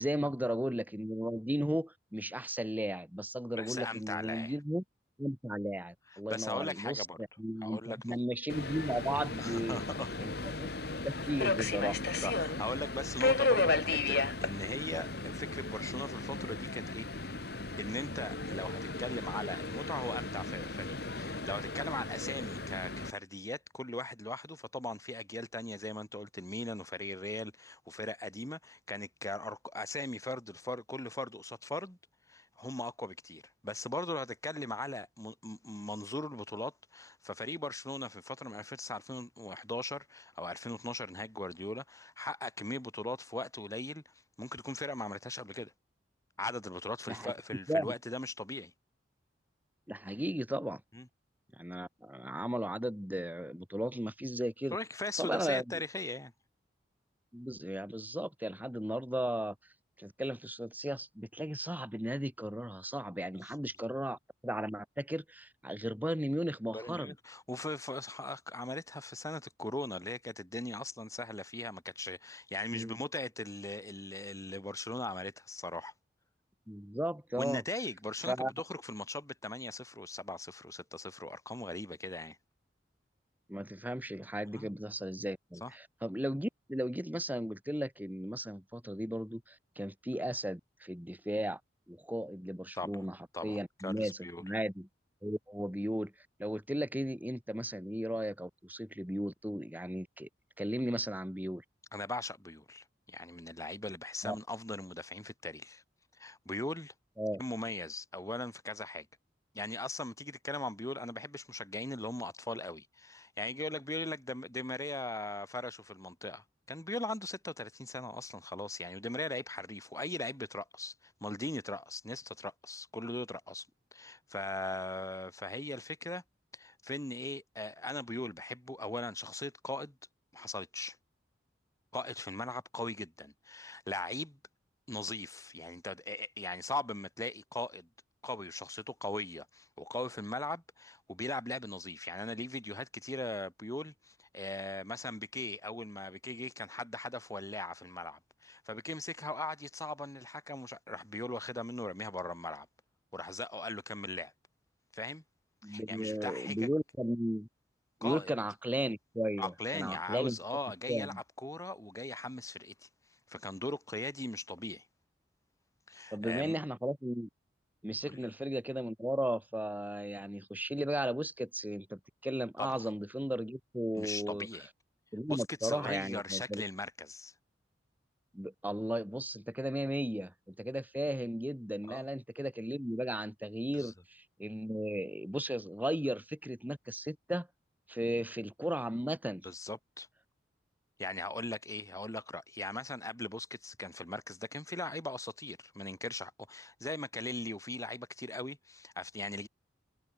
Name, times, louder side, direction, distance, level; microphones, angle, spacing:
voice 1, 0.0-4.8 5.2-9.8 10.2-10.7 11.0-12.0 47.1-47.3 47.7-47.9 49.9-50.8 51.6-54.8 55.2-55.8 57.3-59.5 60.0-67.1 72.7-73.0 76.7-77.6 78.2-78.5 83.5-91.6 91.9-93.2 93.4-94.9 95.2-96.1 96.4-100.3 100.6-101.6 104.2-104.3 107.2-107.4 155.6-157.5 158.0-160.4 160.9-161.2 166.1-167.3 167.8-174.5 175.1-176.6 178.3-187.5 187.9-189.5, equal, 10° right, 4.9 m, -35 dB
voice 2, 3.6-4.6 6.1-7.2 7.6-8.2 9.4-10.1 11.8-11.9 12.2-17.4 17.8-32.0 32.3-45.7 46.4-48.7 50.9-51.0 54.7-56.3 63.4-63.5 66.7-75.9 77.4-82.4 84.5-84.7 85.6-85.7 92.7-92.9 93.3-94.4 101.9-105.8 106.2-106.9 107.4-109.1 109.5-123.7 123.9-126.2 126.5-129.9 130.3-131.0 131.9-134.4 134.9-137.9 138.2-152.7 153.1-154.3 154.9-155.2 155.6-156.7 158.0-158.3 159.4-161.1 161.4-162.9 163.3-164.8 165.9-166.6 168.0-168.2 172.6-172.8 174.0-174.7 175.3-177.3 181.9-182.1 183.7-183.9 189.4-190.1 191.0-199.5, left 2 dB, 20° left, 7.1 m, -40 dB
Subway metro underground, 8.5-23.1, left 3 dB, 60° left, 2.0 m, -34 dB
head